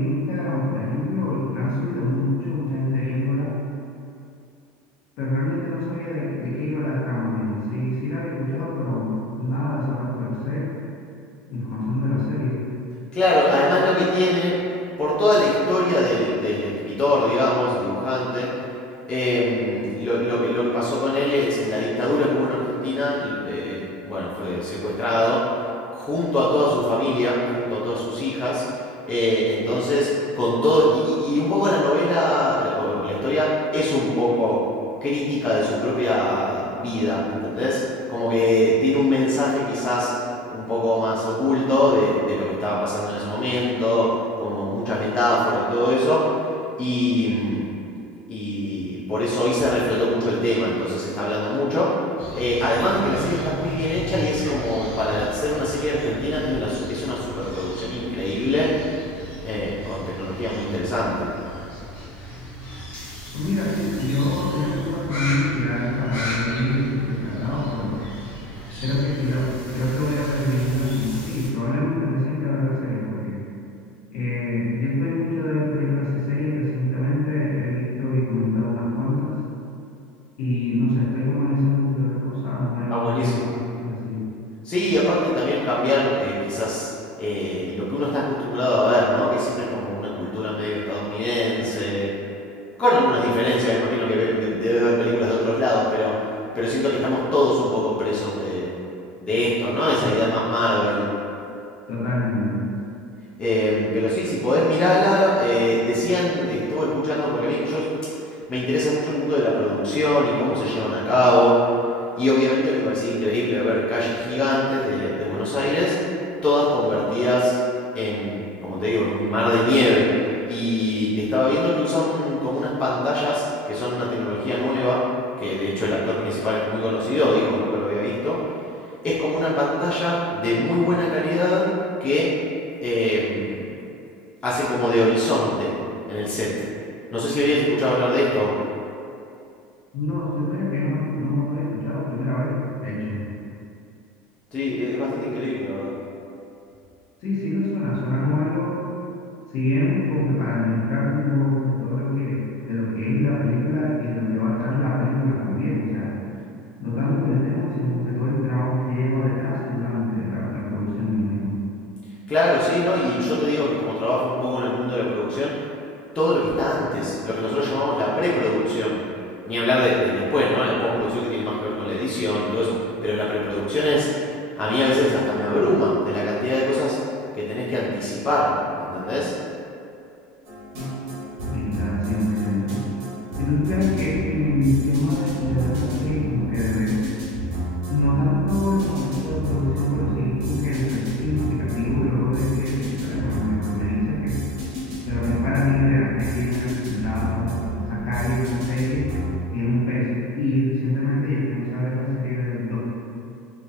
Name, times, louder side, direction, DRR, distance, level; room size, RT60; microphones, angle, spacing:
voice 1, 0.0-3.5 5.2-10.7 11.5-12.6 63.3-67.9 68.8-73.4 74.1-79.4 80.4-84.2 100.0-100.3 101.9-102.6 139.9-143.2 147.2-148.7 149.5-156.1 156.8-161.5 181.5-182.7 183.4-187.0 187.9-194.6 195.0-197.6 197.9-199.1 199.5-202.8, left 2 dB, 70° left, -7 dB, 1.1 m, -24 dB
voice 2, 13.1-14.6 15.0-18.5 19.1-25.5 25.9-28.6 29.0-34.6 35.0-37.8 38.1-40.1 40.5-46.4 46.8-47.7 48.3-52.0 52.3-58.8 59.4-61.3 82.9-83.4 84.6-86.9 87.2-92.1 92.8-96.2 96.5-98.7 99.2-101.1 103.4-107.9 108.5-111.6 112.2-116.0 116.4-117.5 117.9-125.0 125.4-128.4 129.0-131.7 132.0-132.3 132.8-133.6 134.4-135.7 136.1-136.5 137.1-138.5 144.5-145.9 162.3-165.5 166.1-169.0 169.5-172.8 173.0-174.1 174.6-177.0 177.3-178.5 178.8-179.3, left 1 dB, 25° left, -7 dB, 0.6 m, -22 dB
sound 1, 52.2-71.5, equal, 50° left, 0.9 m, -35 dB
sound 2, 180.5-199.4, right 1 dB, 75° right, 1.3 m, -30 dB
3.5 x 3.0 x 2.6 m, 2.5 s
supercardioid pair, 130°, 4 cm